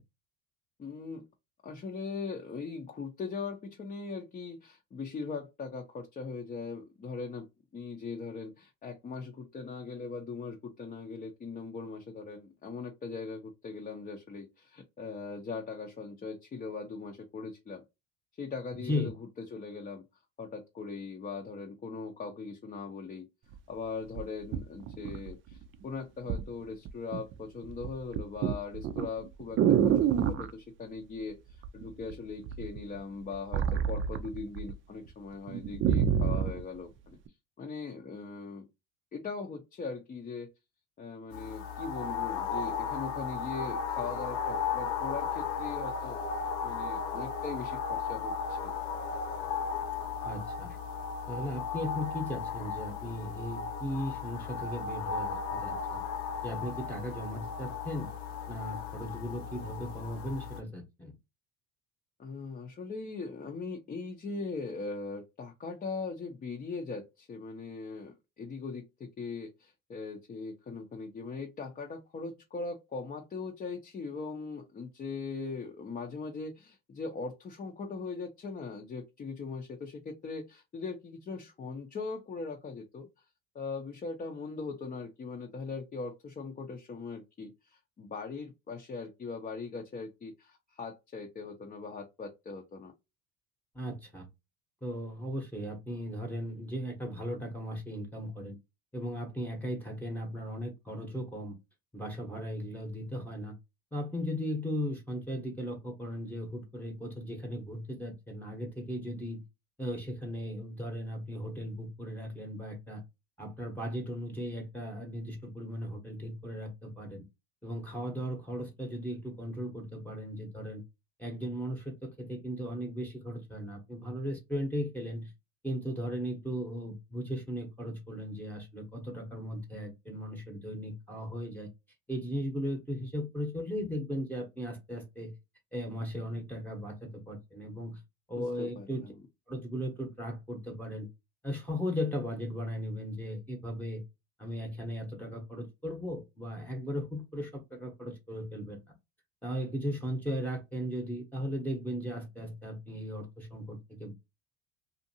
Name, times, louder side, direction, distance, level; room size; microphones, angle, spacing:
voice 1, 0.8-1.3 1.6-7.5 7.7-17.8 18.4-19.1 19.5-20.0 20.4-23.3 23.7-37.2 37.6-38.7 39.1-40.5 41.0-46.2 46.6-48.7 62.2-83.1 83.5-92.9 138.4-139.1, left 4 dB, 25° left, 0.6 m, -40 dB
voice 2, 18.7-19.1 50.2-50.8 51.3-56.0 56.4-58.1 58.5-61.1 93.7-94.3 94.8-98.6 98.9-101.6 101.9-103.6 103.9-109.4 109.8-113.0 113.4-117.2 117.6-120.8 121.2-125.3 125.6-131.7 132.1-135.3 135.7-138.0 138.3-139.1 139.5-141.1 141.4-144.0 144.4-148.8 149.4-154.1, equal, 5° left, 0.9 m, -37 dB
sound 1, 23.5-23.6 24.2-25.6 26.3-26.5 26.9-27.3 27.6-30.5 31.6-32.1 32.4-34.7 35.1-35.2 35.5-36.6 37.3-37.4, right 8 dB, 45° right, 0.5 m, -28 dB
sound 2, 41.3-60.6, left 6 dB, 70° left, 0.8 m, -35 dB
2.7 x 2.5 x 2.6 m
supercardioid pair, 90°, 29 cm